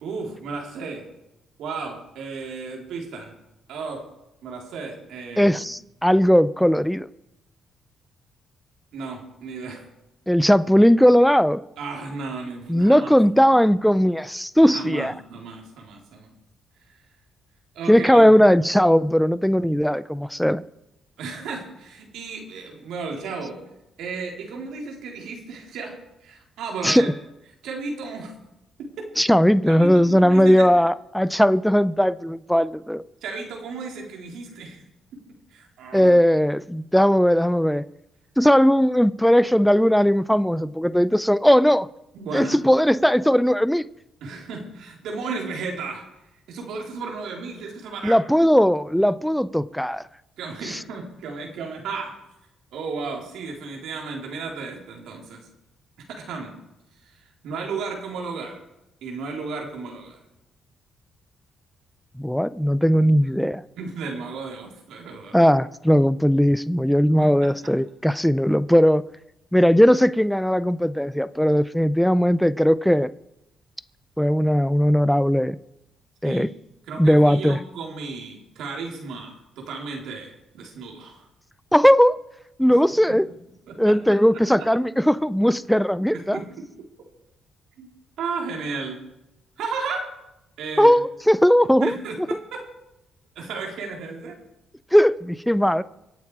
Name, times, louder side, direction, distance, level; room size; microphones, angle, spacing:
voice 1, 0.0-1.1 1.6-3.3 3.7-4.1 4.4-5.7 8.9-9.9 11.8-13.1 14.6-16.3 17.7-18.3 21.2-23.6 24.0-27.1 27.6-28.3 28.8-29.1 29.7-30.7 33.2-34.8 35.1-35.2 35.5-36.1 42.1-42.6 44.2-46.1 46.5-48.5 50.4-52.2 52.7-55.5 56.1-56.6 57.4-58.6 59.0-60.2 63.8-65.4 67.2-67.5 76.2-76.5 76.9-81.3 82.7-82.8 83.1-83.2 83.7-84.2 84.6-84.7 86.1-86.7 87.8-87.9 88.2-89.0 89.6-90.1 90.6-91.0 91.8-92.7 93.4-94.4, right 4 dB, 80° right, 3.8 m, -34 dB
voice 2, 5.4-7.1 10.3-11.6 12.7-15.1 17.9-20.6 26.8-27.1 29.2-33.0 35.9-37.8 38.4-41.9 42.3-43.9 48.0-50.0 62.2-63.6 65.3-69.0 69.5-73.1 74.2-75.6 76.2-76.5 77.0-77.6 81.7-82.2 82.6-83.3 83.8-86.4 90.8-92.0 94.9-95.8, equal, ahead, 0.5 m, -18 dB
24.5 x 8.6 x 4.9 m
cardioid pair, 90°, 0 cm